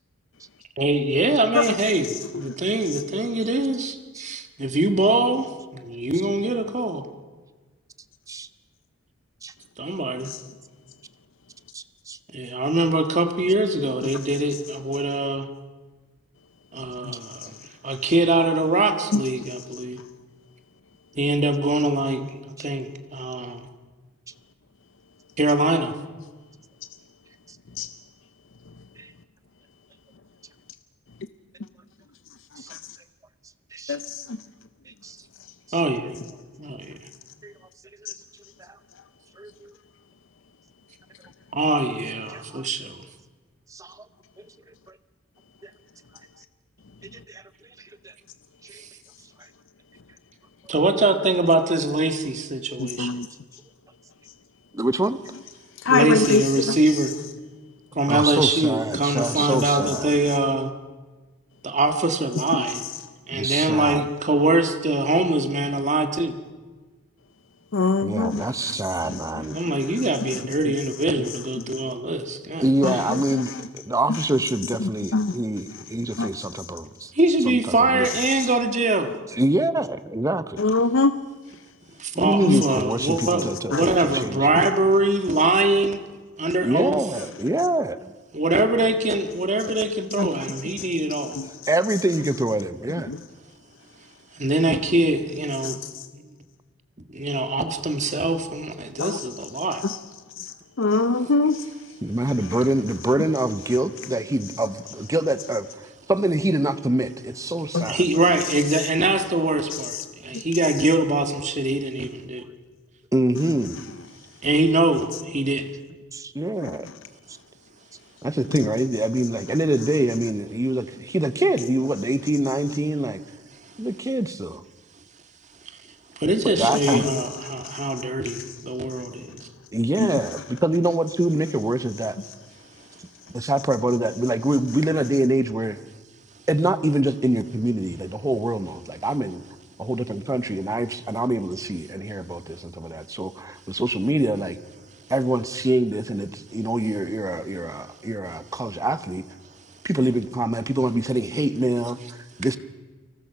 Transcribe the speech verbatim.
And yeah, I mean, hey, the thing, the thing it is, if you ball, you gonna get a call. Somebody. Yeah, I remember a couple years ago they did it with a uh, a kid out of the Rocks League, I believe. He ended up going to like I think um, Carolina. Oh yeah, oh yeah, oh yeah, for sure. So what y'all think about this Lacey situation? The which one? Lacey, the receiver from Oh, so L S U, sad. come to So, so find out that sad. they uh the officer lied and It's then sad. like coerced the homeless man to lie too. Yeah, that's sad, man. I'm like, you gotta be a dirty individual to go through all this. God Yeah, I damn. mean, the officer should definitely he he needs to face some type of He should some be type of fired and go to jail yeah, exactly. What do you for, mean you for coercing people to to to, to whatever change? bribery, lying under Yeah, oath, yeah. whatever they can, whatever they can throw at him. He need it all. Everything you can throw at him. Yeah. And then that kid, you know, you know, offed himself. I'm like, this is a lot. The man had the burden, the burden of guilt that he of guilt that uh, something that he did not commit. It's so sad, He man. right, exactly, and that's the worst part. He got guilt about some shit he didn't even do, Mm-hmm. and he knows he did. Yeah. That's the thing, right? I mean, like, end of the day, I mean, he was like, he's a kid. He was, what, eighteen, nineteen? Like, he's a kid still. But it But just shows that you had, how, how, how dirty the world is. yeah, because you know what, too, to make it worse is that the sad part about it is that we like we, we live in a day and age where it's not even just in your community, like the whole world knows. Like I'm in a whole different country and I've and I'm able to see and hear about this and stuff like that. So with social media, like everyone's seeing this and it's you know, you're you're a you're a you're a college athlete, people leaving comments, people might be sending hate mail, this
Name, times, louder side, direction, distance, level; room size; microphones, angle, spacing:
voice 1, 0.8-7.0 9.8-10.3 12.3-15.5 16.7-17.5 17.8-20.0 21.1-22.3 22.6-23.7 25.4-25.9 35.7-36.2 36.6-37.0 41.5-43.0 50.7-53.1 55.9-57.1 57.9-60.7 61.6-62.8 63.3-66.4 69.5-73.0 77.1-79.1 82.0-86.0 86.4-87.0 88.3-91.4 94.4-95.8 96.1-96.2 97.1-99.8 107.9-110.0 110.2-112.4 114.4-115.7 126.2-129.5, right 2 dB, 35° right, 1.7 m, -23 dB
voice 2, 11.7-12.2 29.0-29.1 35.0-35.2 35.7-35.8 37.4-37.5 38.6-38.7 39.4-39.7 42.3-42.7 43.7-44.0 47.1-47.4 48.0-48.1 48.6-48.8 52.7-52.9 54.7-55.2 58.1-60.4 63.3-64.0 68.0-69.6 72.6-73.5 73.8-77.1 77.5-77.6 77.9-78.1 78.3-78.5 79.3-80.6 82.1-84.6 86.6-88.1 91.7-93.1 102.0-105.7 106.1-108.1 113.1-113.8 116.1-116.9 118.2-123.2 123.8-124.6 126.6-127.1 129.7-132.2 133.3-135.8 136.5-139.4 139.8-144.6 145.1-149.2 149.8-152.6, right 1 dB, 15° right, 0.8 m, -25 dB
voice 3, 52.8-53.3 55.8-57.0 59.4-59.9 67.7-68.7 69.1-69.2 69.6-70.4 72.8-73.4 74.8-75.4 76.2-76.3 80.6-81.1 82.4-82.6 83.7-83.9 90.2-90.3 90.8-90.9 91.3-91.5 93.1-93.2 95.6-95.9 99.0-99.2 99.8-100.0 100.4-101.6 107.7-107.9 109.7-110.0 116.6-116.7 126.9-127.1 127.6-127.8 128.3-128.5 130.0-130.1, left 3 dB, 70° left, 0.7 m, -24 dB
29.5 x 19.5 x 5.9 m
head